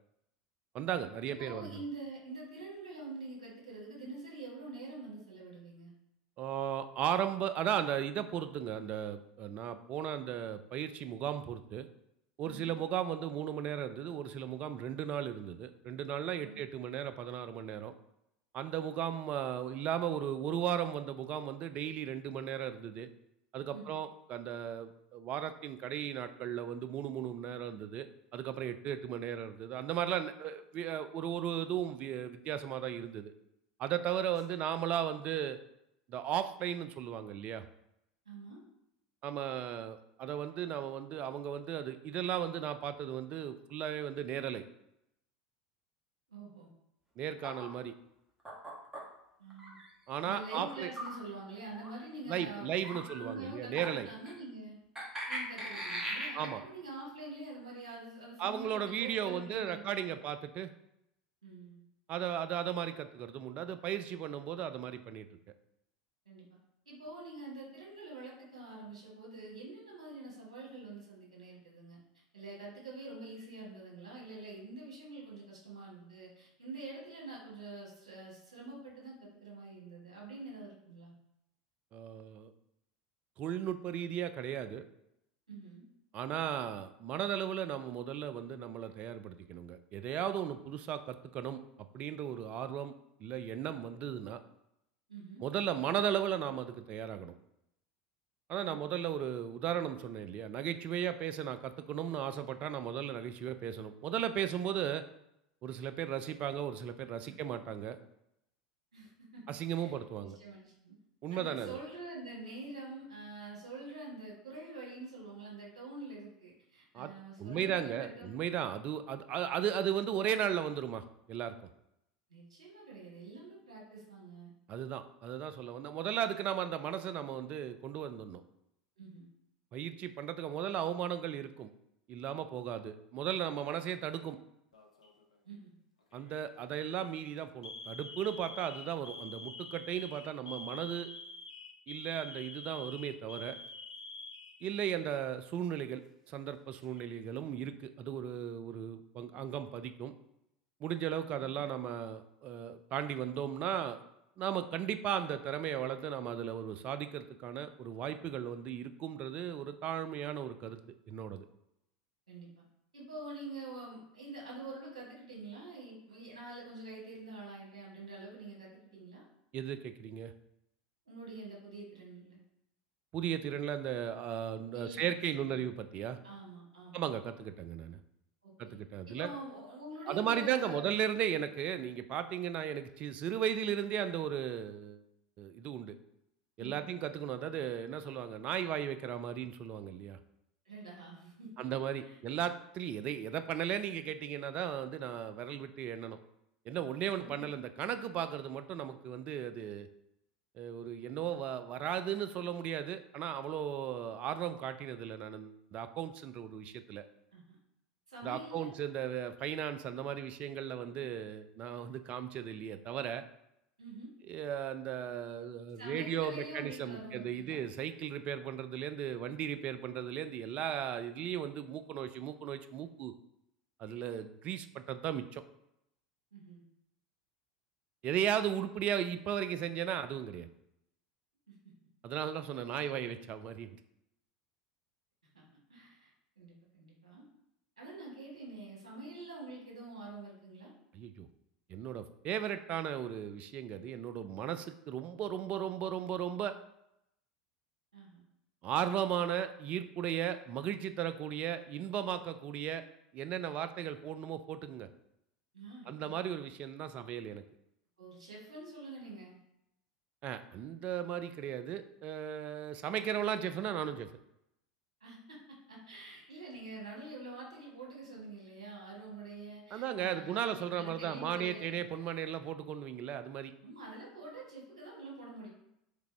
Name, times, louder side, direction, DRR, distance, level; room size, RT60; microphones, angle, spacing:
voice 1, 0.7-1.8 6.4-11.9 12.4-17.9 18.5-23.1 23.5-28.1 28.3-33.3 33.8-35.6 36.1-37.6 39.2-44.6 47.2-47.9 50.1-50.9 52.3-54.1 56.3-56.6 58.4-60.7 62.1-65.3 81.9-82.5 83.4-84.9 86.1-91.6 91.9-92.9 93.2-94.4 95.4-97.3 98.5-105.0 105.6-108.0 109.5-110.4 111.2-111.8 116.9-117.1 117.4-121.5 124.7-128.4 129.7-131.7 132.1-134.4 136.1-141.1 141.9-143.6 144.6-146.0 146.3-150.1 150.8-154.0 154.4-160.8 161.1-161.5 169.5-170.3 173.1-176.2 176.9-178.0 178.6-179.3 180.1-185.0 185.4-186.0 186.6-190.2 191.6-196.2 196.7-199.9 200.6-207.1 208.2-213.2 214.3-223.1 223.8-225.4 228.0-230.5 232.0-233.7 240.9-241.3 241.7-246.6 248.6-252.8 253.1-254.9 255.9-257.4 260.2-264.1 269.7-273.5, right 10 dB, 40° right, 10 dB, 0.3 m, -36 dB
voice 2, 1.3-5.9 12.4-12.7 16.4-16.6 23.7-24.0 34.5-34.8 38.2-38.6 46.3-46.7 49.4-49.8 50.2-54.8 55.3-60.3 61.4-61.8 66.2-66.5 66.8-72.0 72.3-81.1 85.5-85.8 95.1-95.4 98.6-98.9 107.3-107.4 108.9-109.4 109.7-111.0 111.3-118.3 122.3-124.5 129.0-129.3 135.4-135.7 151.3-151.6 162.3-162.6 162.9-169.2 171.1-172.4 174.7-175.0 175.3-175.6 176.2-177.1 178.4-178.8 179.1-180.9 186.6-186.9 190.6-191.7 192.0-192.2 197.2-197.5 207.3-207.6 208.1-208.7 213.8-214.1 215.7-217.6 226.3-226.6 231.5-231.6 235.3-235.4 235.7-236.1 236.4-237.2 237.8-240.7 247.9-248.2 255.5-256.1 258.0-259.4 265.0-265.4 265.7-271.9 273.6-275.5, right 3 dB, 80° right, -4 dB, 1.3 m, -46 dB
sound 1, 47.4-47.7 48.5-49.0 49.5-49.9 50.5-51.1 51.7-52.0 52.8-53.4 53.8-54.3 55.0-56.5, right 1 dB, 10° right, 1.1 m, -40 dB
Alarm, 134.7-135.2 136.1-136.4 136.9-137.1 137.6-145.2 145.5-145.6 146.5-147.2, left 3 dB, 80° left, 0.6 m, -47 dB
3.4 x 3.3 x 3.2 m, 0.81 s
figure-of-eight pair, 75°, 3 cm